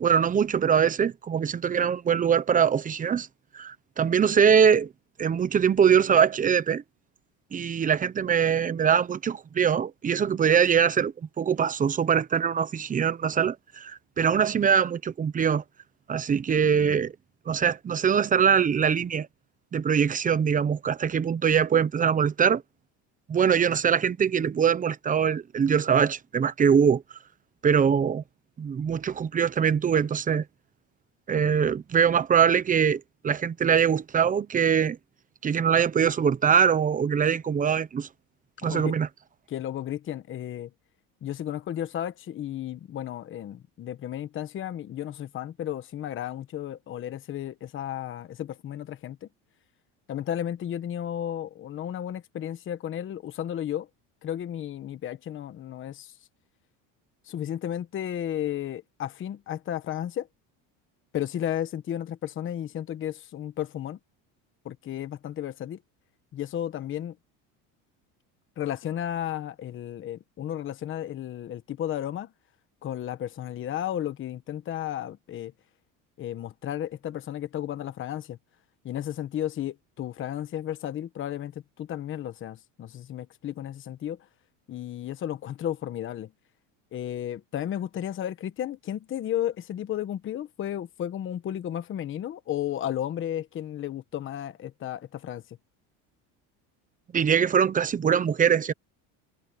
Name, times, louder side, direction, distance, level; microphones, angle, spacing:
voice 1, 0.0-3.3 3.5-4.9 5.2-6.8 7.5-15.6 16.1-17.1 17.5-19.3 19.7-22.6 23.3-27.0 27.6-28.2 28.6-30.4 31.3-35.0 35.4-38.1 38.6-39.1 97.1-98.7, right 7 dB, 20° right, 0.9 m, -23 dB
voice 2, 38.6-38.9 39.5-40.7 41.2-49.3 50.1-53.9 54.2-56.1 57.3-60.3 61.1-64.0 64.6-65.8 66.3-67.1 68.6-72.3 72.8-75.5 76.2-78.4 78.8-81.5 81.8-84.2 84.7-86.3 86.9-95.4, left 11 dB, 35° left, 1.2 m, -33 dB
cardioid pair, 145°, 37 cm